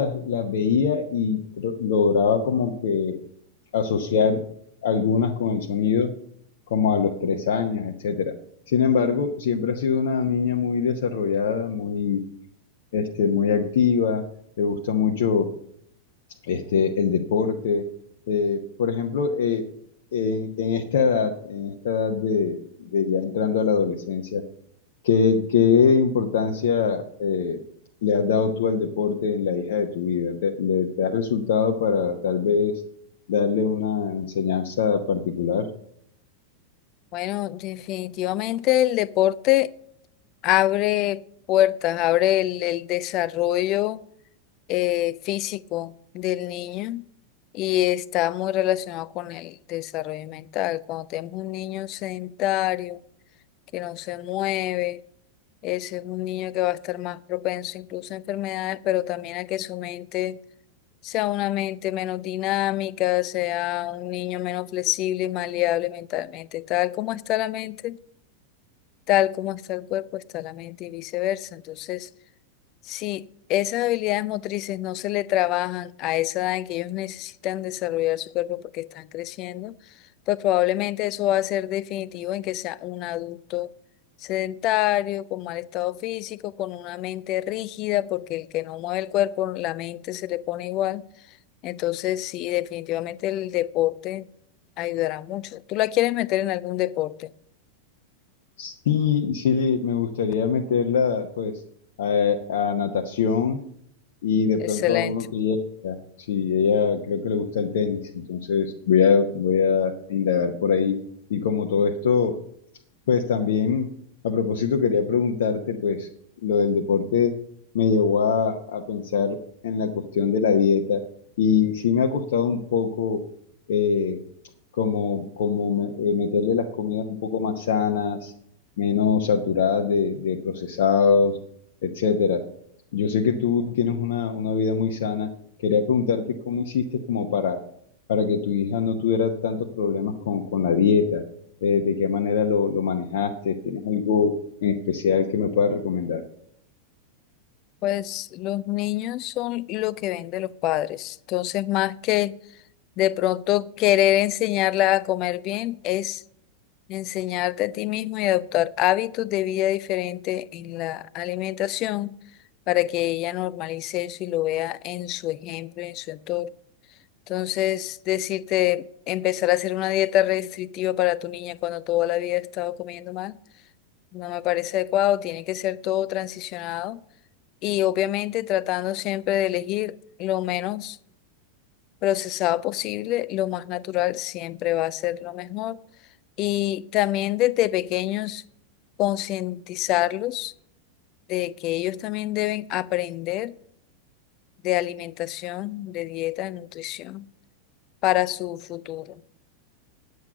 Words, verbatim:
las veía y lograba como que asociar algunas con el sonido como a los tres años, etcétera. Sin embargo, siempre ha sido una niña muy desarrollada, muy, este, muy activa, le gusta mucho este, el deporte. Eh, por ejemplo, eh, en, en esta edad, en esta edad de, de ya entrando a la adolescencia, ¿qué, qué importancia eh, le has dado tú al deporte en la hija de tu vida? ¿Te, le, te ha resultado para tal vez darle una enseñanza particular? Bueno, definitivamente el deporte abre puertas, abre el, el desarrollo eh, físico del niño y está muy relacionado con el desarrollo mental. Cuando tenemos un niño sedentario que no se mueve, ese es un niño que va a estar más propenso incluso a enfermedades, pero también a que su mente sea una mente menos dinámica, sea un niño menos flexible y maleable mentalmente. Tal como está la mente, tal como está el cuerpo, está la mente y viceversa. Entonces, si esas habilidades motrices no se le trabajan a esa edad en que ellos necesitan desarrollar su cuerpo porque están creciendo, pues probablemente eso va a ser definitivo en que sea un adulto sedentario, con mal estado físico, con una mente rígida, porque el que no mueve el cuerpo, la mente se le pone igual. Entonces, sí, definitivamente el deporte ayudará mucho. ¿Tú la quieres meter en algún deporte? Sí, sí, me gustaría meterla pues a, a natación y de pronto Excelente. y ella, sí, ella creo que le gusta el tenis, entonces voy a, voy a indagar por ahí. Y como todo esto, pues también a propósito quería preguntarte, pues lo del deporte me llevó a, a pensar en la cuestión de la dieta y sí me ha costado un poco eh, como, como me- eh, meterle las comidas un poco más sanas, menos saturadas de, de procesados, etcétera. Yo sé que tú tienes una, una vida muy sana. Quería preguntarte cómo hiciste como para, para que tu hija no tuviera tantos problemas con, con la dieta. Eh, de qué manera lo, lo manejaste. ¿Tienes algo en especial que me puedas recomendar? Pues los niños son lo que ven de los padres. Entonces, más que de pronto querer enseñarla a comer bien, es enseñarte a ti mismo y adoptar hábitos de vida diferentes en la alimentación para que ella normalice eso y lo vea en su ejemplo, en su entorno. Entonces, decirte, empezar a hacer una dieta restrictiva para tu niña cuando toda la vida ha estado comiendo mal, no me parece adecuado, tiene que ser todo transicionado y obviamente tratando siempre de elegir lo menos procesado posible, lo más natural siempre va a ser lo mejor. Y también desde pequeños concientizarlos de que ellos también deben aprender de alimentación, de dieta, de nutrición para su futuro.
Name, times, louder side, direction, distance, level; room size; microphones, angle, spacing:
voice 1, 0.0-3.2 3.7-4.4 4.8-6.1 6.7-8.3 8.7-12.2 12.9-14.2 14.6-15.5 16.5-17.8 18.3-19.6 20.1-24.4 25.0-27.6 28.0-32.8 33.3-35.7 98.6-101.5 102.0-103.6 104.2-111.0 111.3-112.4 113.1-113.9 114.2-116.1 116.4-117.3 117.7-119.4 119.6-121.0 121.4-123.2 123.7-124.2 124.8-128.3 128.8-131.4 131.8-132.4 132.9-135.3 135.6-137.6 138.1-141.2 141.6-144.3 144.6-146.2, left 6 dB, 60° left, 0.8 m, -23 dB
voice 2, 37.1-39.7 40.4-41.2 41.5-44.0 44.7-47.0 47.5-53.0 53.7-55.0 55.6-60.4 61.0-68.0 69.1-72.1 72.8-79.7 80.3-83.7 84.2-91.0 91.6-94.3 94.8-97.3 104.6-105.1 147.8-152.3 153.0-156.2 156.9-162.1 162.7-166.5 167.3-173.3 174.1-177.0 177.6-181.0 182.0-185.8 186.4-188.4 189.0-190.5 191.3-193.5 194.6-197.3 198.0-199.2, left 15 dB, 40° left, 0.4 m, -26 dB
9.4 x 7.9 x 6.6 m
figure-of-eight pair, 90°, 0 cm